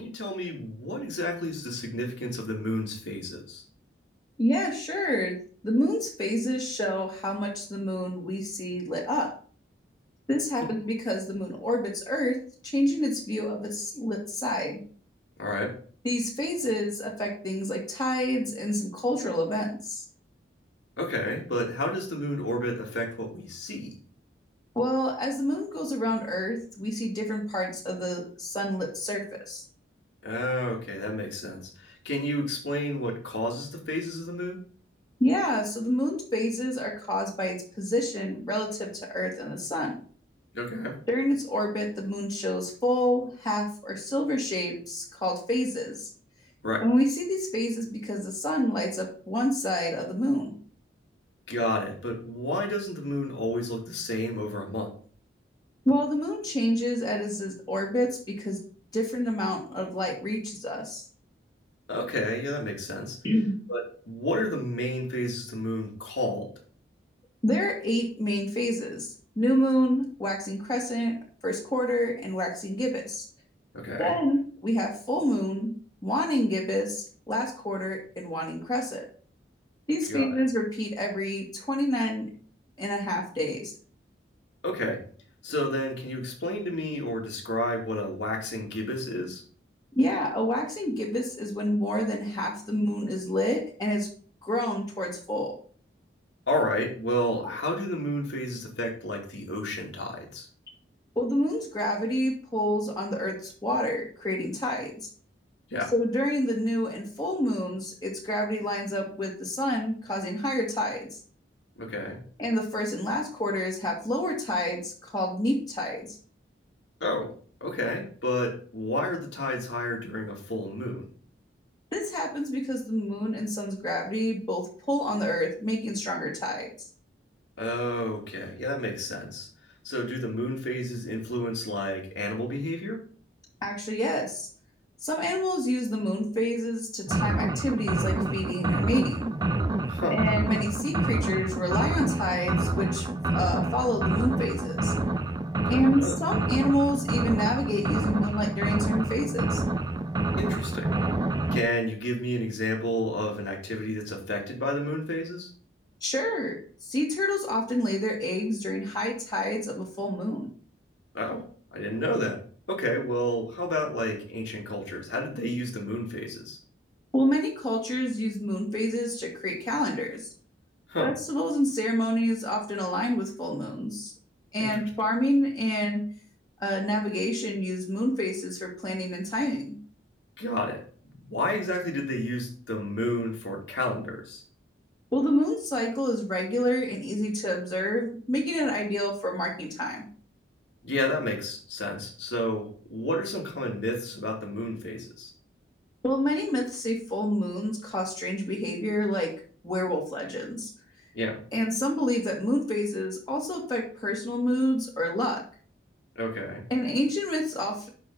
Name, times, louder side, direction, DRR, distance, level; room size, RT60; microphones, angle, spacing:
voice 1, 0.0-3.6 10.6-10.7 15.4-15.7 21.0-23.9 30.2-34.6 40.5-40.9 46.6-46.8 51.5-54.9 61.9-63.2 63.7-66.5 73.7-74.1 80.1-80.3 84.6-85.0 85.4-89.4 96.5-100.5 105.7-105.9 111.8-112.2 117.0-117.3 117.6-121.1 127.6-129.5 129.8-133.0 139.9-140.2 145.7-146.1 150.4-151.0 151.5-155.5 161.1-161.4 161.7-162.4 162.7-166.6 170.9-171.1 174.6-174.8 180.4-180.8 181.2-184.4 190.8-195.3 201.1-201.4 206.2-206.6, left 1 dB, 80° left, 0 dB, 2.8 m, -31 dB
voice 2, 4.4-5.4 5.6-9.3 10.3-14.8 16.0-20.0 24.8-29.6 35.2-40.0 41.1-46.1 46.8-50.6 55.9-58.6 58.9-61.0 63.2-63.6 67.4-69.1 69.4-71.2 71.4-73.2 74.0-75.7 76.0-79.1 79.9-82.3 82.8-83.7 90.0-94.1 94.4-95.5 101.2-104.9 105.9-111.1 112.4-116.1 121.9-126.7 133.6-134.5 135.0-139.3 140.1-144.9 145.7-149.6 156.0-156.6 156.9-160.5 167.1-170.3 171.0-174.1 174.5-176.1 176.6-179.8 185.1-190.1 196.0-199.3 199.6-200.7 201.5-205.4 206.7-207.9, left 1 dB, 20° left, -2 dB, 2.1 m, -28 dB
various rhyhms, 137.1-151.6, right 2 dB, 20° right, 0.4 m, -28 dB
11.0 x 3.9 x 5.7 m, 0.43 s
head